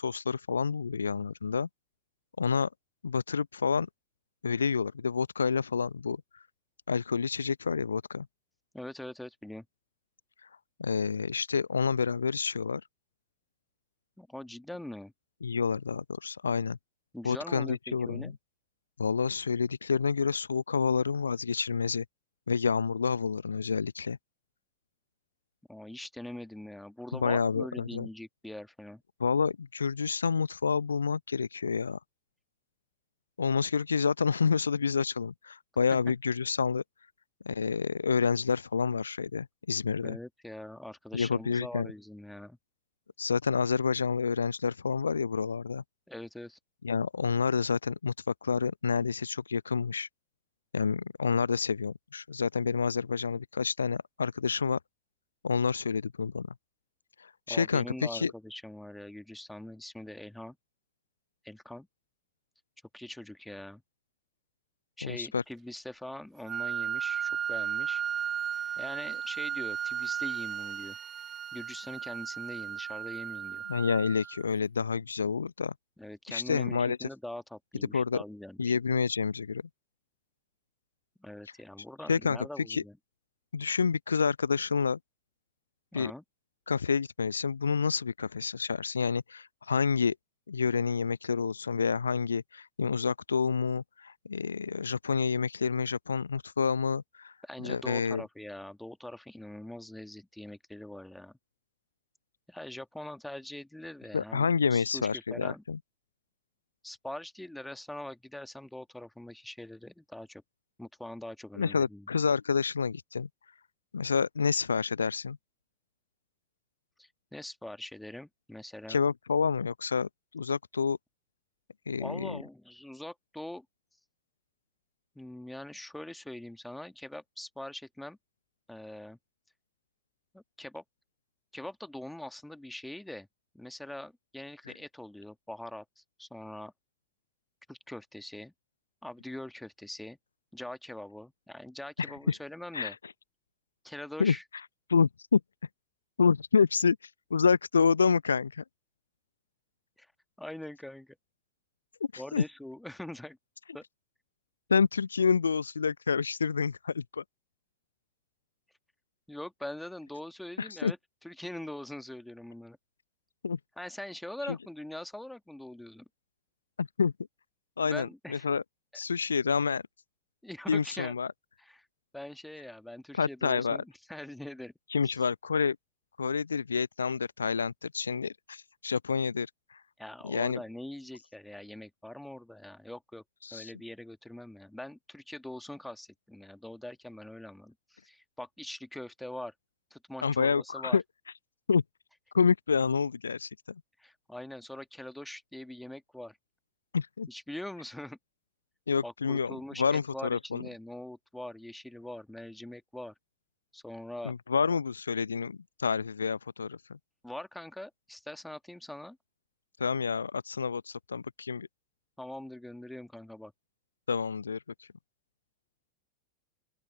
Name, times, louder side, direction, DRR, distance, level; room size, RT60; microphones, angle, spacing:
voice 1, 0.0-1.7 2.4-2.7 3.0-3.9 4.4-6.2 6.9-8.3 10.8-12.8 15.4-16.8 17.2-18.3 19.0-22.0 22.5-24.2 27.1-28.1 29.2-32.0 33.4-36.8 37.4-40.2 41.1-41.9 43.2-45.8 46.8-48.1 48.4-50.1 50.7-54.8 55.4-56.5 57.2-58.3 65.0-65.4 73.7-75.7 76.3-77.1 77.9-78.2 78.6-79.6 82.1-82.8 83.5-85.0 85.9-86.1 86.7-90.1 90.5-97.3 97.6-98.2 104.1-105.8 111.6-113.3 113.9-115.4 118.9-120.1 120.3-121.0 121.9-122.4 134.7-134.8 142.0-142.3 142.7-142.9 144.2-144.4 144.9-145.4 146.2-147.0 147.3-148.6 152.1-152.4 154.7-157.2 160.6-160.9 163.4-163.6 164.5-164.6 166.8-167.1 167.8-168.6 168.9-169.8 170.7-171.3 173.2-173.8 174.9-175.8 176.2-179.8 180.2-180.6 183.4-183.7 190.2-191.0 191.7-191.8 192.3-193.8 196.9-197.3 198.9-200.7 204.2-207.0 209.8-211.7 214.1-214.9, left 5 dB, 75° left, 0.7 m, -28 dB
voice 2, 8.7-9.7 14.2-15.1 17.1-18.4 25.7-29.0 40.0-42.6 46.1-46.6 57.5-60.6 61.4-61.9 62.9-63.8 65.0-68.0 68.8-71.0 71.5-73.6 76.0-78.8 81.2-83.0 85.9-86.2 97.4-101.3 102.5-105.6 106.8-110.4 110.8-112.1 117.0-119.0 122.0-123.7 125.2-128.2 128.7-129.2 130.3-130.8 131.5-133.3 133.5-136.7 137.7-138.5 139.0-140.2 140.5-143.0 143.8-144.4 150.0-150.1 150.4-151.2 152.2-153.4 153.7-153.8 159.3-161.0 161.2-162.8 163.8-166.1 167.9-168.5 170.4-171.1 171.6-171.9 172.1-174.7 175.0-175.1 180.0-183.2 183.5-189.5 189.9-191.0 194.0-196.4 197.3-198.2 199.0-203.1 203.7-204.3 207.2-209.2 212.2-213.5, left 1 dB, 5° left, 1.6 m, -43 dB
Wind instrument woodwind instrument, 66.5-74.4, right 8 dB, 25° right, 2.3 m, -35 dB
open air
figure-of-eight pair, 90°, 0 cm